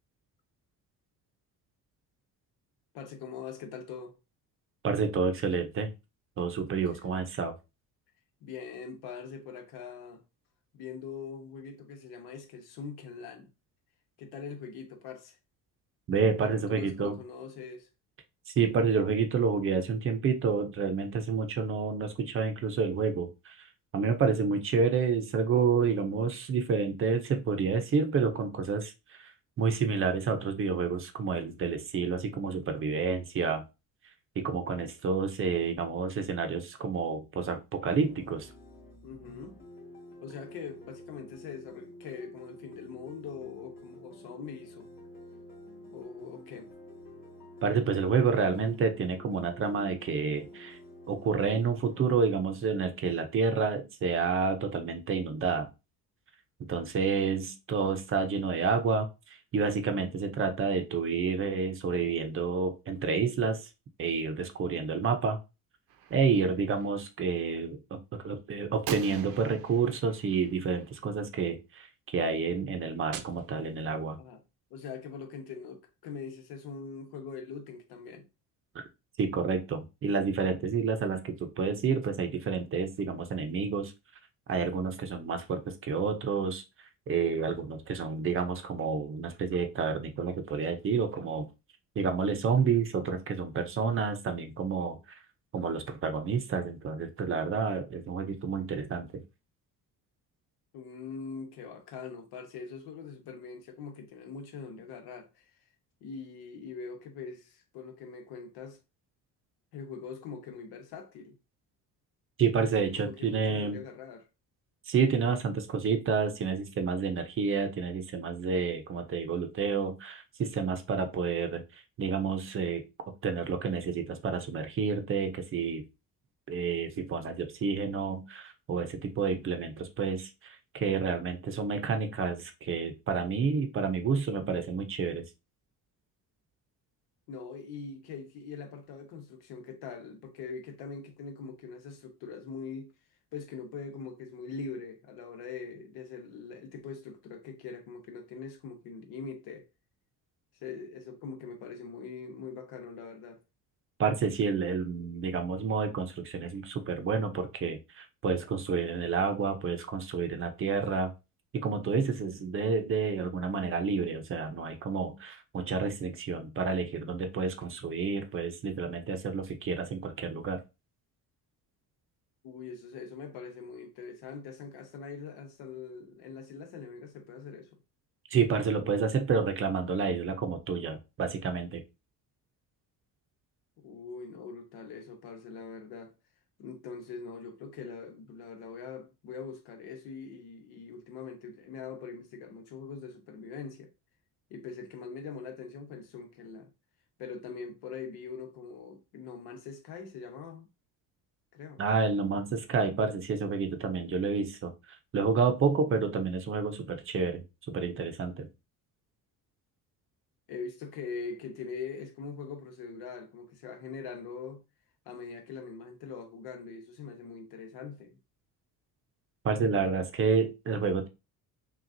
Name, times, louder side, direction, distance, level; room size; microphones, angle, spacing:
voice 1, 2.9-4.2 8.4-10.2 10.7-13.5 14.2-15.4 16.4-17.9 39.0-39.6 40.2-44.9 45.9-46.7 74.2-74.4 74.7-78.3 100.7-105.5 106.0-108.8 109.7-111.4 112.6-114.3 137.3-142.9 143.3-149.7 150.6-153.4 172.4-177.8 183.8-186.1 186.6-193.9 194.5-196.7 197.2-200.7 201.5-201.8 210.5-214.6 215.1-218.2, left 5 dB, 85° left, 1.0 m, -42 dB
voice 2, 4.8-5.9 6.4-7.5 16.1-17.2 18.5-23.7 23.9-29.3 29.6-33.6 34.4-38.5 47.6-50.8 51.1-55.7 56.6-63.7 64.0-65.4 66.1-71.9 72.1-74.2 78.7-78.9 79.2-83.9 84.5-86.6 87.1-91.5 92.0-95.2 95.5-99.2 112.4-113.8 114.9-122.8 123.2-125.9 126.5-135.2 154.0-161.1 161.5-170.6 178.3-181.8 201.8-204.7 205.1-207.4 207.7-208.5 219.4-221.1, right 5 dB, 35° right, 0.6 m, -29 dB
sound 1, 37.8-52.0, left 1 dB, 20° left, 1.5 m, -49 dB
Gunshot gunfire, 65.9-66.9 68.9-71.2 73.1-74.1, right 8 dB, 75° right, 0.7 m, -43 dB
5.8 x 2.3 x 2.6 m
cardioid pair, 160°, 37 cm